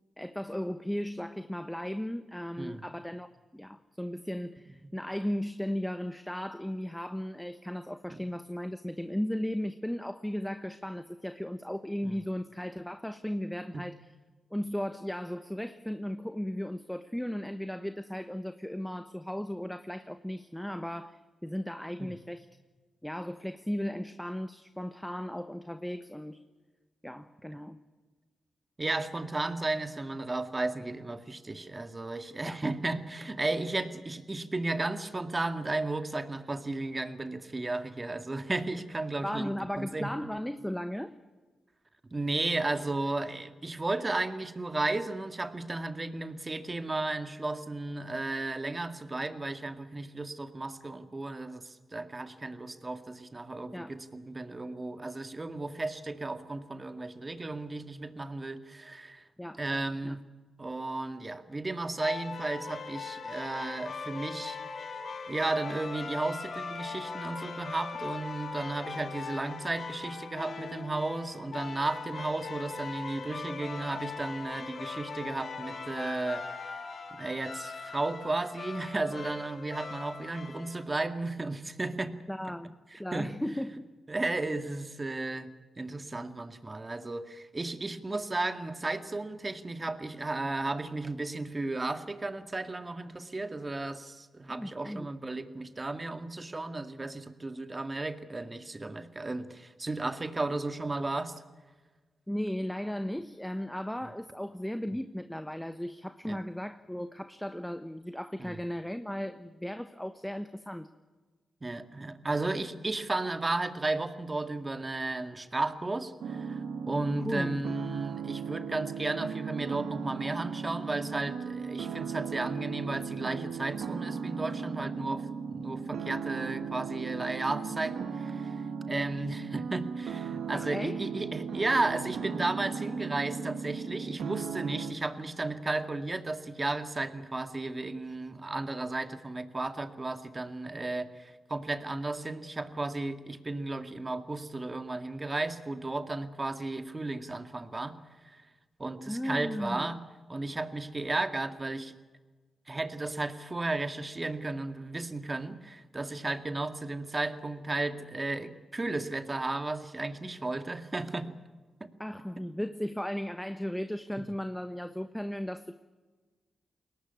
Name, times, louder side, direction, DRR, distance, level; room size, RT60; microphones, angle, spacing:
voice 1, 0.2-3.3 3.5-14.1 14.5-22.5 23.0-26.4 27.0-27.8 32.4-32.6 39.2-41.1 53.7-53.9 59.4-59.6 60.0-60.2 82.3-83.9 94.5-95.1 102.3-110.9 117.2-117.6 130.5-131.1 149.1-150.0 162.0-165.7, equal, 5° left, 9 dB, 1.2 m, -36 dB
voice 2, 28.8-40.1 42.1-59.2 59.6-60.2 60.6-64.6 65.3-76.8 77.2-82.1 83.1-83.3 84.1-85.5 85.8-101.3 106.2-106.4 108.4-108.6 111.6-128.5 128.9-148.0 148.3-148.4 148.8-150.0 150.3-151.9 152.7-161.3 161.8-161.9, right 2 dB, 30° right, 8 dB, 2.1 m, -34 dB
sound 1, 62.0-80.8, left 5 dB, 70° left, 2.5 m, -40 dB
sound 2, 116.2-134.9, right 6 dB, 80° right, 1.6 m, -37 dB
22.0 x 18.5 x 9.7 m, 1.3 s
supercardioid pair, 45°, 0 cm